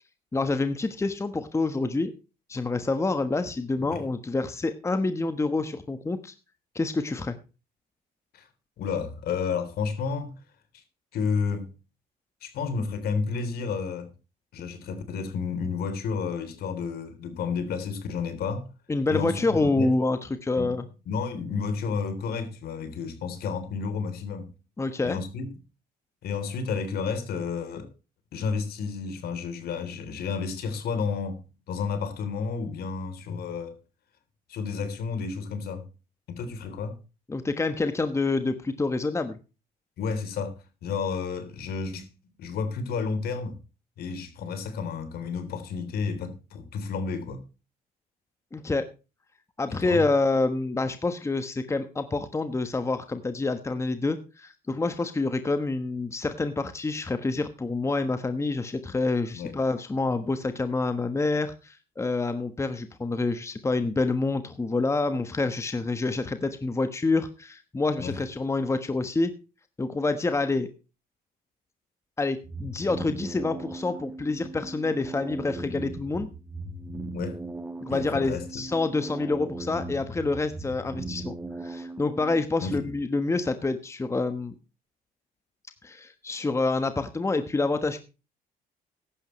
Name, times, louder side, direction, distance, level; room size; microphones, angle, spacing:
voice 1, 0.3-2.1 2.5-6.3 6.7-7.4 18.9-20.8 24.8-25.2 37.3-39.4 48.5-48.9 49.6-69.3 69.8-70.7 72.2-76.3 77.8-81.3 81.6-84.5 85.8-88.0, left 3 dB, 15° left, 1.3 m, -27 dB
voice 2, 8.8-10.3 11.1-11.7 12.4-14.1 14.5-18.7 19.1-20.0 20.6-20.8 21.1-24.6 25.0-25.5 26.2-27.9 28.3-33.8 34.5-35.9 36.3-37.0 40.0-42.1 42.4-43.6 44.0-47.4 49.7-50.0 59.3-59.5 68.0-68.3 77.1-77.4 77.9-78.5 82.6-82.9, left 5 dB, 65° left, 3.5 m, -31 dB
sound 1, 72.4-82.4, right 2 dB, 10° right, 1.9 m, -38 dB
15.0 x 11.5 x 3.2 m
cardioid pair, 110°, 17 cm